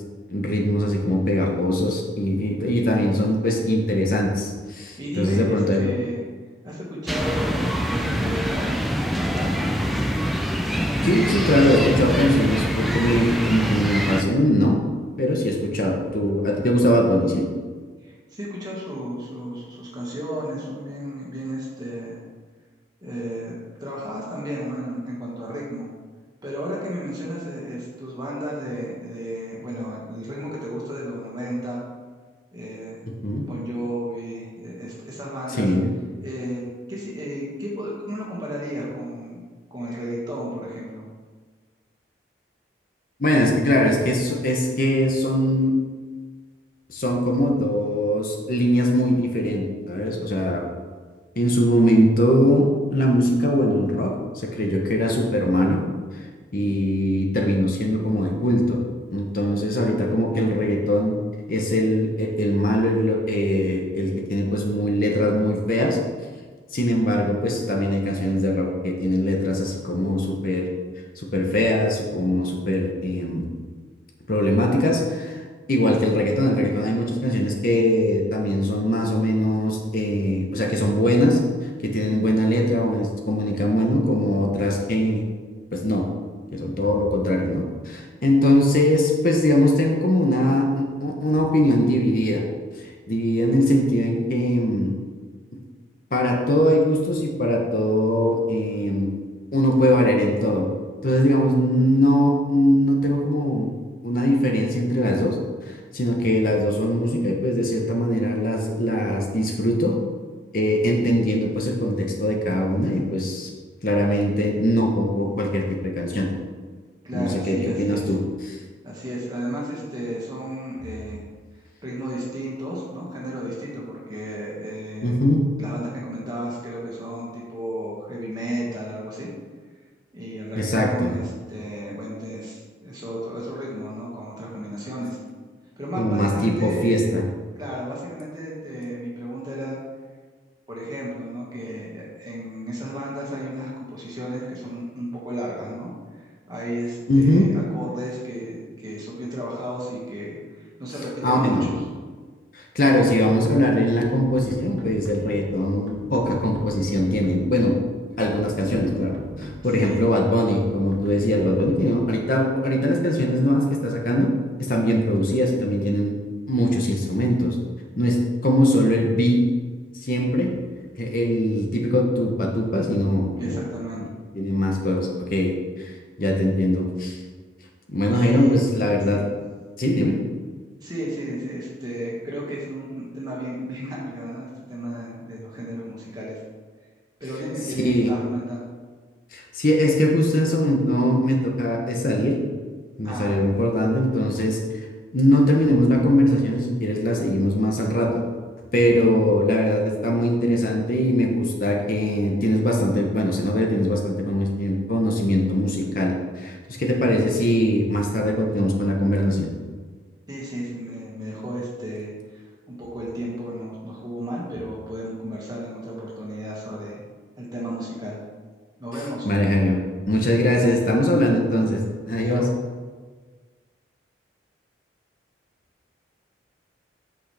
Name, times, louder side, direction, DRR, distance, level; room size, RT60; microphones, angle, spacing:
voice 1, 0.3-5.9 11.0-14.8 15.2-17.4 33.2-33.5 35.6-35.9 43.2-45.8 46.9-50.6 51.4-55.8 56.5-58.8 59.1-61.1 61.5-66.0 66.7-70.7 71.2-73.4 74.3-81.4 81.8-85.2 85.7-86.1 86.5-92.4 93.1-94.9 96.1-99.1 99.5-100.7 101.0-103.7 104.0-105.4 105.7-110.0 110.5-113.5 113.8-116.3 117.1-118.2 118.5-118.6 125.0-125.5 130.6-131.1 136.0-137.3 147.1-147.5 151.2-151.7 152.5-157.7 158.2-164.3 164.6-166.2 166.5-167.6 168.0-169.4 170.0-170.5 171.0-173.6 174.3-175.9 176.2-177.2 177.9-179.2 179.8-180.2 187.7-188.1 189.3-192.4 193.0-194.6 195.1-198.1 198.7-209.5 219.2-219.8 220.1-221.8 222.1-222.4, equal, 50° left, 1 dB, 0.9 m, -21 dB
voice 2, 5.0-6.2 6.6-8.8 9.1-10.1 18.0-22.2 23.0-25.9 26.4-31.8 32.5-35.7 36.2-39.4 39.7-41.1 117.0-118.1 118.8-121.2 121.8-125.2 125.6-129.3 130.1-135.2 135.8-137.1 137.6-139.8 140.7-151.7 152.9-153.0 159.7-160.0 173.3-174.1 178.1-178.7 179.1-179.3 180.8-186.4 187.2-188.7 193.0-193.4 210.3-217.0 217.4-218.2 218.8-219.3 222.2-222.5, equal, 20° right, -4 dB, 1.7 m, -33 dB
sound 1, 7.1-14.2, equal, ahead, 0.4 m, -24 dB
sound 2, 154.0-155.5 155.9-157.7 158.2-159.8 160.5-162.0, equal, 80° right, 1.3 m, -39 dB
8.6 x 6.2 x 3.4 m, 1.5 s
head